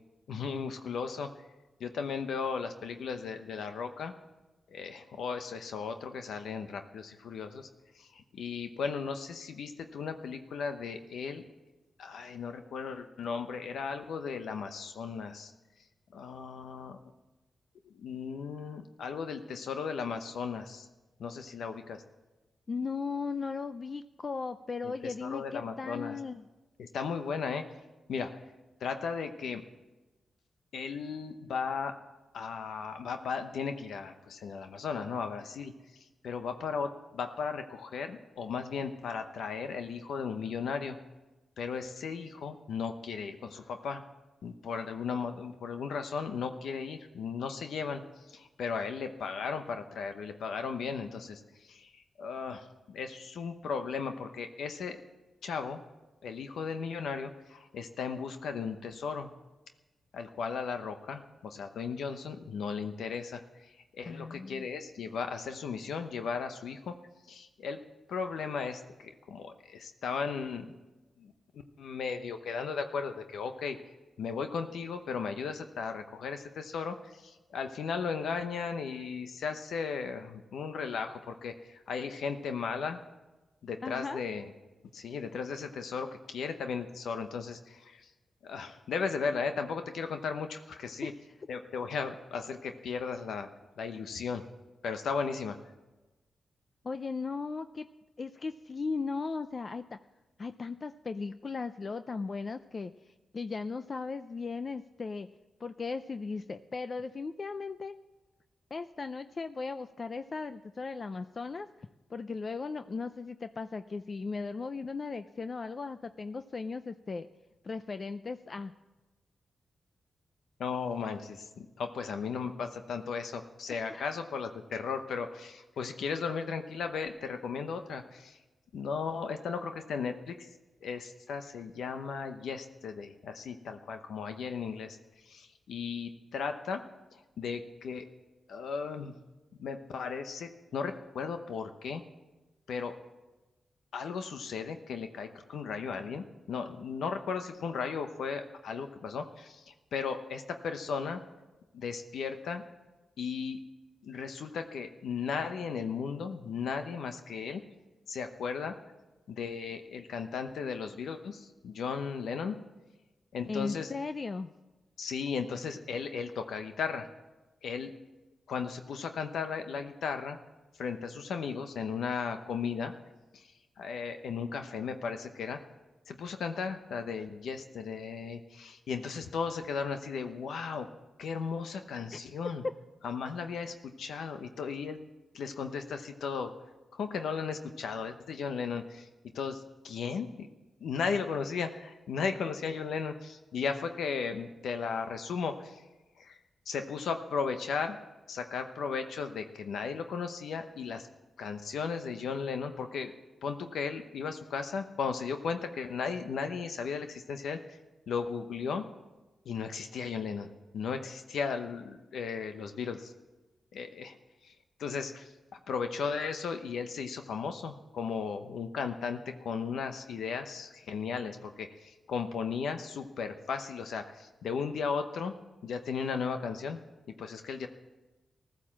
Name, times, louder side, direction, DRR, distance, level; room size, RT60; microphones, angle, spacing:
voice 1, 0.3-1.3 1.8-4.1 4.7-7.7 7.9-11.4 12.0-15.5 16.1-17.0 17.9-20.9 21.2-22.0 24.8-26.2 26.8-27.6 28.1-28.3 28.8-29.6 30.7-32.0 32.3-41.0 41.6-44.0 44.4-48.0 48.3-55.0 55.4-55.8 56.2-59.3 60.1-66.9 67.3-67.8 68.1-70.7 71.2-71.3 71.8-73.8 74.2-83.0 83.6-84.5 84.9-88.1 88.4-91.1 91.5-93.5 93.8-94.4 94.8-95.6 120.6-128.4 128.7-130.5 130.8-135.0 135.2-136.8 137.1-138.1 138.5-139.2 139.6-142.0 142.7-143.0 143.9-151.2 151.7-152.6 153.2-153.6 154.0-157.6 158.1-158.7 159.3-162.6 163.3-163.9 165.0-167.1 167.6-167.9 168.5-170.4 170.8-172.9 173.3-173.5 173.8-175.6 176.1-180.9 181.2-182.6 183.0-185.1 185.3-186.5 186.9-189.1 189.3-190.5 190.8-195.8 196.2-196.4 196.7-198.0 198.3-201.1 201.4-203.1 203.4-207.8 208.1-208.9 209.4-213.1 213.7-214.2 214.4-214.5 214.8-215.3 215.7-225.3 225.6-226.8 227.2-227.7, left 5 dB, 90° left, 7 dB, 0.8 m, -36 dB
voice 2, 22.7-26.5 64.1-64.7 83.8-84.2 91.0-91.2 96.8-97.9 98.2-100.0 100.4-102.9 103.3-105.3 105.6-108.0 108.7-111.7 112.1-117.3 117.6-118.7 123.9-124.1 163.5-164.5 182.1-182.2 182.6-182.7, left 4 dB, 45° left, 10 dB, 0.5 m, -37 dB
15.0 x 13.5 x 7.4 m, 1.1 s
cardioid pair, 85°, 0 cm